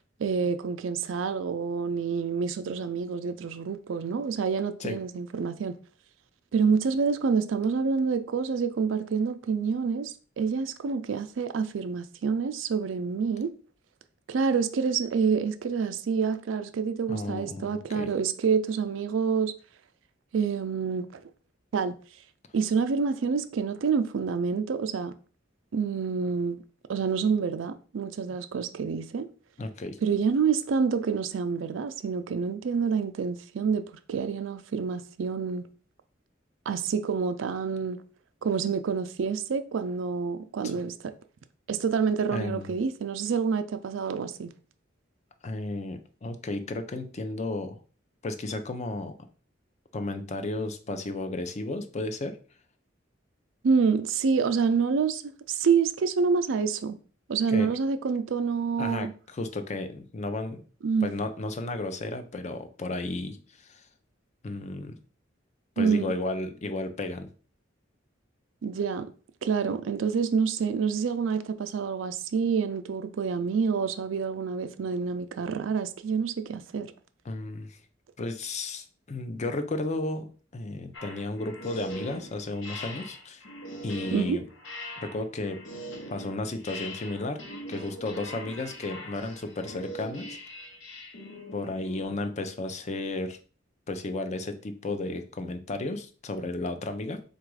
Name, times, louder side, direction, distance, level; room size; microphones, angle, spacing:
voice 1, 0.2-5.8 6.5-13.5 14.3-19.5 20.3-21.2 21.7-22.0 22.5-25.1 25.7-26.6 26.9-29.3 30.0-35.7 36.7-38.0 38.4-41.1 41.7-44.5 53.6-57.0 57.3-59.1 60.8-61.1 65.8-66.1 68.6-69.1 69.4-76.9 84.1-84.4, right 5 dB, 85° right, 0.4 m, -27 dB
voice 2, 17.1-18.1 29.6-30.0 42.3-42.7 45.4-47.8 48.2-49.2 49.9-52.4 57.5-57.7 58.8-60.6 61.0-63.9 64.4-65.0 65.8-67.3 77.3-77.8 78.2-83.4 83.8-84.4 85.0-85.6 86.1-87.4 87.7-90.4 91.5-93.4 93.9-97.2, left 2 dB, 35° left, 0.5 m, -33 dB
sound 1, 80.9-92.1, equal, 85° left, 1.0 m, -41 dB
3.9 x 2.4 x 4.6 m
head